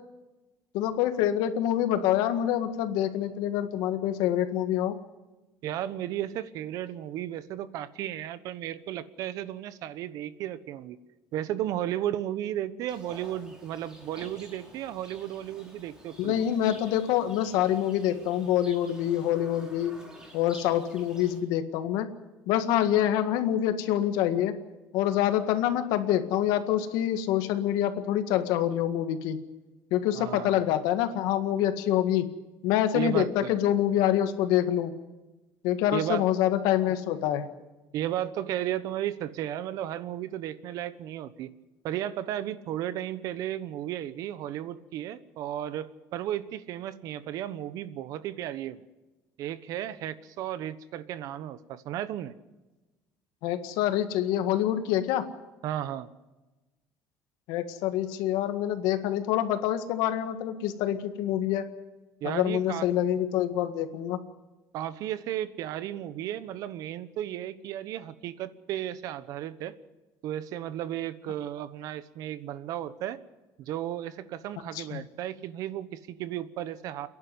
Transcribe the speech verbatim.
तुम्हें कोई favourite movie बताओ यार मुझे, मतलब देखने के लिए, अगर तुम्हारी कोई फेवरेट मूवी हो। यार मेरी ऐसे फेवरेट मूवी वैसे तो काफी है यार, पर मेरे को लगता है ऐसे तुमने सारी देख ही रखी होंगी। वैसे तुम हॉलीवुड मूवी ही देखते हो या बॉलीवुड, मतलब बॉलीवुड ही देखते हो या हॉलीवुड हॉलीवुड भी देखते हो कभी? नहीं, मैं तो देखो, मैं सारी मूवी देखता हूँ, बॉलीवुड भी, हॉलीवुड भी, और साउथ की मूवीज भी देखता हूँ मैं। बस हाँ, ये है भाई, मूवी अच्छी होनी चाहिए। और ज्यादातर ना मैं तब देखता हूँ, या तो उसकी सोशल मीडिया पे थोड़ी चर्चा हो रही हो मूवी की, क्योंकि उससे पता लग हाँ, जाता है ना कि हाँ मूवी अच्छी होगी। मैं ऐसे ये नहीं बात देखता तो कि है। जो मूवी आ रही है उसको देख लूँ, क्योंकि यार ये उससे बात बहुत ज्यादा टाइम वेस्ट होता है। ये बात तो कह रही है तुम्हारी सच है यार, मतलब हर मूवी तो देखने लायक नहीं होती। पर यार पता है, अभी थोड़े टाइम पहले एक मूवी आई थी, हॉलीवुड की है, और पर वो इतनी फेमस नहीं है, पर यार मूवी बहुत ही प्यारी है वो। एक है हैक्सॉ रिज करके नाम है उसका, सुना है तुमने? हेक्सा रिच, ये हॉलीवुड की है क्या? हाँ हाँ। हेक्सा रिच यार मैंने देखा नहीं, थोड़ा बताओ इसके बारे में, मतलब किस तरीके की मूवी है। यार अगर ये मुझे का, सही लगेगी तो एक बार देखूंगा। काफी ऐसे प्यारी मूवी है। मतलब मेन तो ये है कि यार ये हकीकत पे ऐसे आधारित है। तो ऐसे मतलब एक अ, अपना इसमें एक बंदा होता है जो ऐसे कसम खा के अच्छा। बैठता है कि भाई वो किसी के भी ऊपर ऐसे हाथ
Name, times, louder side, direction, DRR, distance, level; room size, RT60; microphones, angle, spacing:
voice 1, 0.7-4.9 16.2-19.9 20.3-22.1 22.5-24.5 24.9-29.4 29.9-32.3 32.6-34.9 35.6-37.4 53.4-55.2 57.5-61.6 62.2-64.2 74.7-75.0, left 11 dB, 85° left, 9 dB, 1.8 m, -26 dB
voice 2, 5.6-11.0 11.3-16.5 30.1-30.7 32.9-33.5 35.9-36.3 37.9-41.5 41.8-48.8 49.4-52.3 55.6-56.1 62.2-62.9 64.7-69.7 70.2-73.2 73.6-77.1, right 12 dB, 60° right, 14 dB, 1.2 m, -34 dB
Livestock farm animals working animals, 12.9-21.4, equal, 10° right, 4.9 m, -50 dB
28.5 x 11.0 x 9.8 m, 1.1 s
cardioid pair, 145°, 7 cm